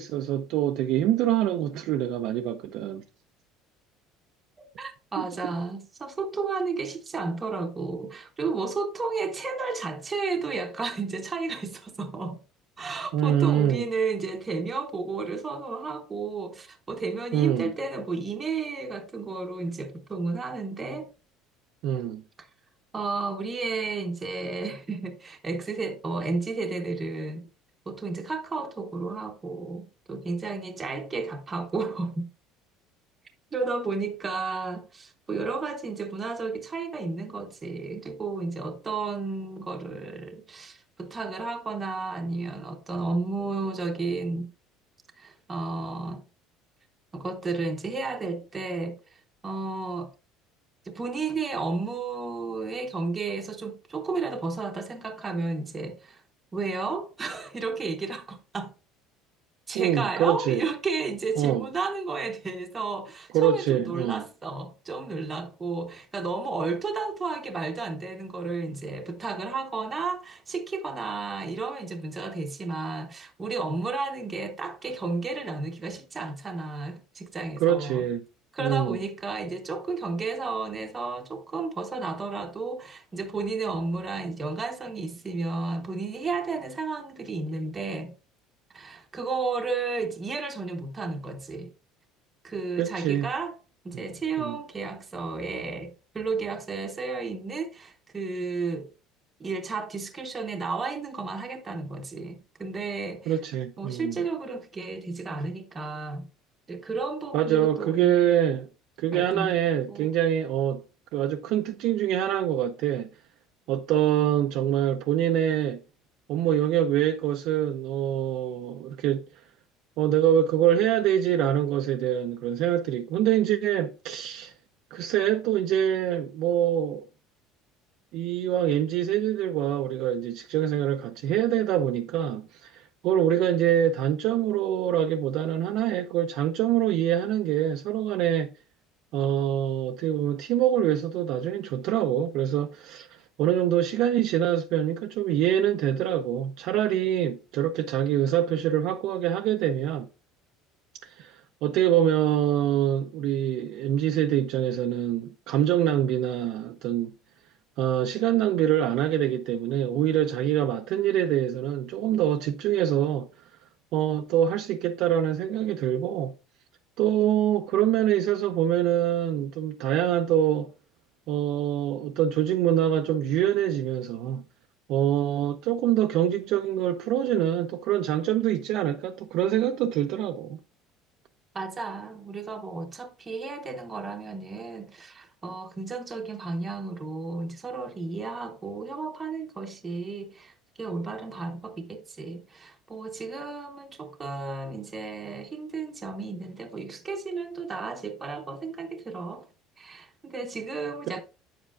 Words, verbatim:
있어서 또 되게 힘들어하는 것들을 내가 많이 봤거든. 맞아. 참 소통하는 게 쉽지 않더라고. 그리고 뭐 소통의 채널 자체에도 약간 이제 차이가 있어서. 보통 음, 우리는 이제 대면 보고를 선호하고, 뭐 대면이 힘들 음, 때는 뭐 이메일 같은 거로 이제 보통은 하는데, 음, 어, 우리의 이제 X세, 어, 엠지 세대들은 보통 이제 카카오톡으로 하고, 또 굉장히 짧게 답하고, 그러다 보니까 뭐 여러 가지 이제 문화적인 차이가 있는 거지. 그리고 이제 어떤 거를 부탁을 하거나 아니면 어떤 업무적인 어 것들을 이제 해야 될 때, 어, 이제 본인의 업무의 경계에서 좀 조금이라도 벗어났다 생각하면 이제 왜요? 이렇게 얘기를 하고 음, 제가요? 그렇지. 이렇게 이제 어, 질문하는 거에 대해서 처음에 그렇지. 좀 음, 놀랐어. 좀 놀랐고. 그러니까 너무 얼토당토하게 말도 안 되는 거를 이제 부탁을 하거나 시키거나 이러면 이제 문제가 되지만 우리 업무라는 게 딱히 경계를 나누기가 쉽지 않잖아. 직장에서. 그렇지. 그러다 음, 보니까 이제 조금 경계선에서 조금 벗어나더라도 이제 본인의 업무랑 연관성이 있으면 본인이 해야 되는 상황들이 있는데 그거를 이제 이해를 전혀 못하는 거지. 그 그렇지. 자기가 이제 음, 채용 계약서에 근로계약서에 쓰여 있는 그 일 잡 디스크립션에 나와 있는 것만 하겠다는 거지. 근데 그렇지. 뭐 음, 실질적으로는 그게 되지가 않으니까 이제 그런 부분들은 맞아. 또 그게, 그게 갈등도 하나의 있고. 굉장히, 어, 그 아주 큰 특징 중에 하나인 것 같아. 어떤 정말 본인의 업무 영역 외의 것은, 어, 이렇게 어, 내가 왜 그걸 해야 되지라는 것에 대한 그런 생각들이 있고. 근데 이제, 글쎄, 또 이제, 뭐, 이왕 엠지 세대들과 우리가 이제 직장 생활을 같이 해야 되다 보니까, 그걸 우리가 이제 단점으로라기보다는 하나의 그걸 장점으로 이해하는 게 서로 간에, 어, 어떻게 보면 팀워크를 위해서도 나중엔 좋더라고. 그래서 어느 정도 시간이 지나서 배우니까 좀 이해는 되더라고. 차라리 저렇게 자기 의사표시를 확고하게 하게 되면, 어떻게 보면 우리 엠지 세대 입장에서는 감정 낭비나 어떤 어, 시간 낭비를 안 하게 되기 때문에 오히려 자기가 맡은 일에 대해서는 조금 더 집중해서 어, 또 할 수 있겠다라는 생각이 들고 또 그런 면에 있어서 보면은 좀 다양한 또 어, 어떤 조직 문화가 좀 유연해지면서 어, 조금 더 경직적인 걸 풀어주는 또 그런 장점도 있지 않을까 또 그런 생각도 들더라고. 맞아. 우리가 뭐 어차피 해야 되는 거라면은 어, 긍정적인 방향으로 이제 서로를 이해하고 협업하는 것이 그게 올바른 방법이겠지. 뭐 지금은 조금 이제 힘든 점이 있는데 뭐 익숙해지면 또 나아질 거라고 생각이 들어. 근데 지금은 약,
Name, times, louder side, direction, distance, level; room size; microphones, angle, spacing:
voice 1, 0.0-3.0 5.2-5.3 13.1-13.8 17.3-17.7 21.8-22.2 59.7-60.6 61.4-61.7 63.3-64.2 77.6-78.2 78.6-79.0 92.8-93.3 93.9-94.1 94.4-94.6 103.3-104.2 107.3-108.7 109.0-110.8 111.1-113.1 113.7-115.8 116.3-119.2 120.0-124.5 124.9-127.0 128.1-138.5 139.1-150.1 151.0-157.1 157.8-163.3 163.9-166.3 167.0-170.7 171.3-174.4 174.9-180.6, right 11 dB, 50° right, 0.5 m, -25 dB
voice 2, 4.8-12.4 12.8-21.1 22.9-27.5 27.9-32.3 33.5-44.5 45.2-46.2 47.1-49.2 49.4-50.1 50.8-56.2 56.5-58.7 59.7-78.0 78.5-88.1 88.7-91.7 92.4-93.6 93.8-98.9 99.4-103.4 103.8-106.3 106.7-108.2 109.1-109.5 109.9-110.1 181.5-199.5 199.8-201.2, right 4 dB, 15° right, 0.8 m, -32 dB
9.1 x 7.5 x 2.3 m
cardioid pair, 175°, 0 cm